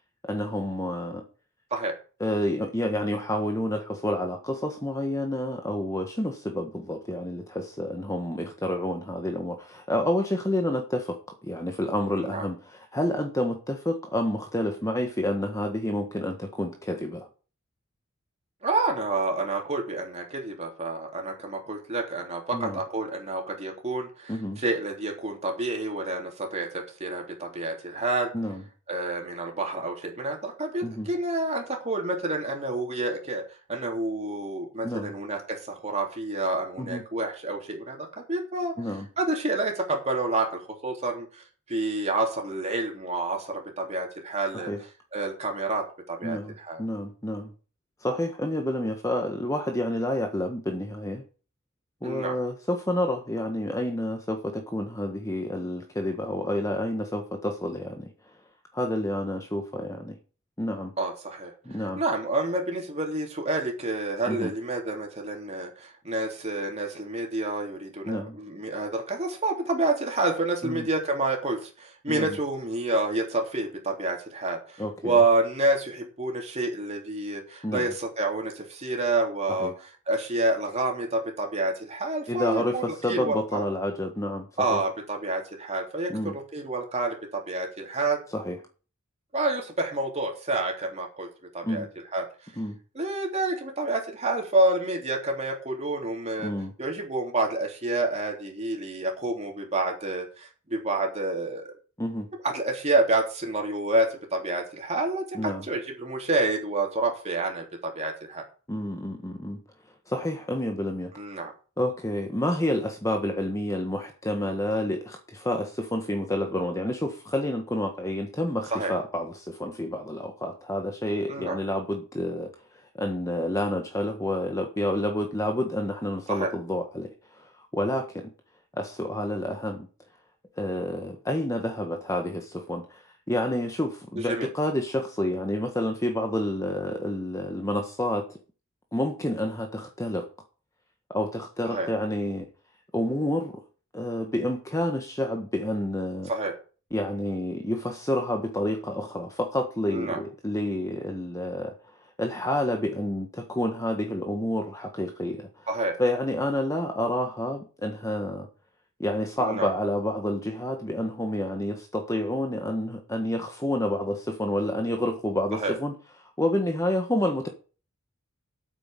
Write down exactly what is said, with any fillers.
أنهم صحيح. آآ ي يعني يحاولون الحصول على قصص معيّنة أو شنو السبب بالضبط يعني اللي تحس إنهم يخترعون هذه الأمور؟ أ أول شي خلّينا نتّفق يعني في الأمر نعم. الأهم، هل أنت متّفق أم مختلف معي في أن هذه ممكن أن تكون كذبة؟ آه، أنا أنا أقول بأنها كذبة، فأنا كما قلت لك أنا فقط نعم، أقول أنه قد يكون اهم، شيء الذي يكون طبيعي ولا نستطيع تفسيره بطبيعة الحال نعم، آه، من البحر أو شيء من هذا القبيل، اهم، لكن أن تقول مثلا أنه ي- ك- أنه مثلا نعم، هناك قصة خرافية أم اهم، هناك وحش أو شيء من هذا القبيل، نعم، فهذا شيء لا يتقبله العقل، خصوصا في عصر العلم وعصر بطبيعة الحال صحيح. آه، الكاميرات بطبيعة نعم، الحال. نعم، نعم، صحيح مية بالمية فالواحد يعني لا يعلم بالنهاية، نعم. وسوف نرى يعني أين سوف تكون هذه الكذبة أو إلى أين سوف تصل يعني، هذا اللي أنا أشوفه يعني، نعم، آه صحيح. نعم، نعم، أما بالنسبة لسؤالِك اهم، هل لماذا مثلًا ناس ناس الميديا يريدون نعم، م هذا القصص؟ فبطبيعة الحال فناس اهم، الميديا كما قُلت نعم، مهنتهم هي هي الترفيه بطبيعة الحال، أوكي، والناس يحبون الشيء الذي لا نعم، يستطيعون تفسيره صحيح، والأشياء الغامضة بطبيعة الحال، إذا عُرف فيكون القيل السبب بطل والقال. العجب، نعم، صحيح، آه، بطبيعة الحال، فيكثر إمم، القيل والقال بطبيعة الحال. صحيح، ويصبح موضوع ساعة كما قلت بطبيعة إمم، الحال. إمم، لذلك بطبيعة الحال فالميديا كما يقولون هم إمم، يعجبهم بعض الأشياء هذه ليقوموا ببعض ببعض اهم، ببعض الأشياء، بعض السيناريوهات بطبيعة الحال التي قد نعم. تعجب المشاهد وترفه عنه بطبيعة الحال. إمم، إمم، إمم، إمم. صحيح مية بالمية. نعم. أوكي، ما هي الأسباب العلمية المحتملة لاختفاء السفن في مثلث برمودا؟ يعني شوف خلّينا نكون واقعيين، تم صحيح. اختفاء بعض السفن في بعض الأوقات، هذا شيء نعم. يعني لابد آه، أن لا نجهله ولب ي لابد لابد أن نحن نسلّط صحيح. الضوء عليه، ولكن السؤال الأهم آآ أين ذهبت هذه السفن؟ يعني شوف جميل. باعتقادي الشخصي يعني مثلًا في بعض ال ال المنصات ممكن أنها تختلق أو تخترق صحيح. يعني أمور آآ بإمكان الشعب بأن آه، صحيح. يعني يفسرها بطريقة أخرى فقط ل نعم. لل الحالة بأن تكون هذه الأمور حقيقية، صحيح. فيعني أنا لا أراها أنها يعني صعبة نعم. على بعض الجهات بأنهم يعني يستطيعون أن أن يخفون بعض السفن والّا أن يغرقوا بعض صحيح. السفن، وبالنهاية هم المت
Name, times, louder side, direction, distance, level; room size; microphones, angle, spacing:
voice 1, 0.2-1.2 2.2-17.3 22.5-22.8 24.3-24.6 28.3-28.6 30.8-31.1 34.8-35.1 36.8-37.0 38.8-39.1 44.5-44.8 46.2-47.5 48.0-51.2 52.0-58.1 58.7-60.2 60.6-60.9 61.6-62.0 64.3-64.5 68.1-68.4 70.6-70.9 72.1-72.4 74.8-75.2 77.6-77.8 79.5-79.7 82.3-84.8 86.1-86.3 88.3-88.6 91.6-91.9 92.6-92.8 96.4-96.7 102.0-102.3 105.3-105.7 108.7-109.6 110.1-111.1 111.8-128.3 128.8-129.9 130.6-138.4 138.9-140.3 141.1-142.5 142.9-143.6 143.9-146.3 146.9-151.8 152.2-155.7 156.0-158.5 159.0-166.0 166.2-167.5, left 1 dB, 15° left, 1.5 m, -29 dB
voice 2, 18.6-28.3 28.9-38.7 39.2-44.7 45.1-46.8 52.0-52.3 61.0-79.7 80.1-83.6 84.6-88.2 89.3-91.3 91.5-91.9 92.1-92.2 93.0-96.5 96.8-101.7 102.4-108.4 111.2-111.5 118.7-118.9 121.3-121.6 126.3-126.5 134.2-134.5 141.7-141.9 146.3-146.5 149.9-150.2 155.7-156.0 159.4-159.7 165.6-165.7, right 2 dB, 30° right, 3.6 m, -28 dB
9.1 x 8.7 x 7.7 m
head